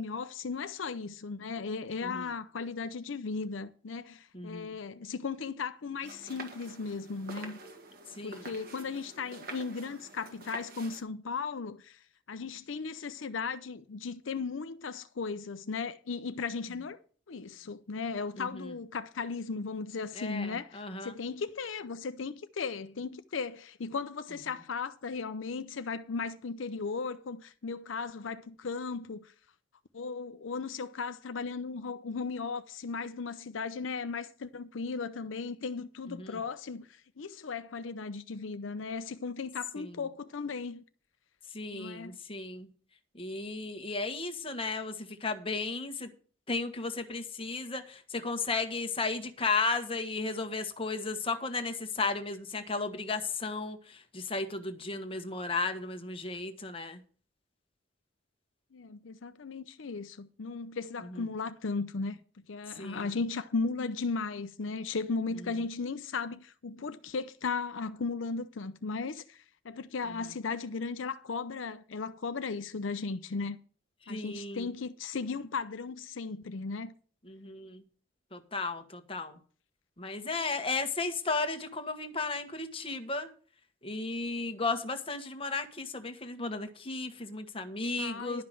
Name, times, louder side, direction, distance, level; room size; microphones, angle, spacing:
voice 1, 0.0-7.6 8.2-17.0 17.3-29.3 29.9-40.8 41.7-42.2 58.7-62.2 62.5-73.6 74.1-76.9 88.0-88.4, left 4 dB, 80° left, 0.6 m, -36 dB
voice 2, 4.3-4.8 8.2-8.4 18.4-18.7 20.2-21.1 36.1-36.4 39.8-39.9 41.5-42.7 43.1-46.1 46.5-57.0 62.8-63.1 74.1-74.7 77.3-77.8 78.3-79.4 80.0-83.3 83.8-88.4, left 3 dB, 30° left, 1.3 m, -34 dB
sound 1, 6.0-11.0, right 3 dB, 50° right, 1.9 m, -47 dB
11.5 x 5.7 x 7.6 m
head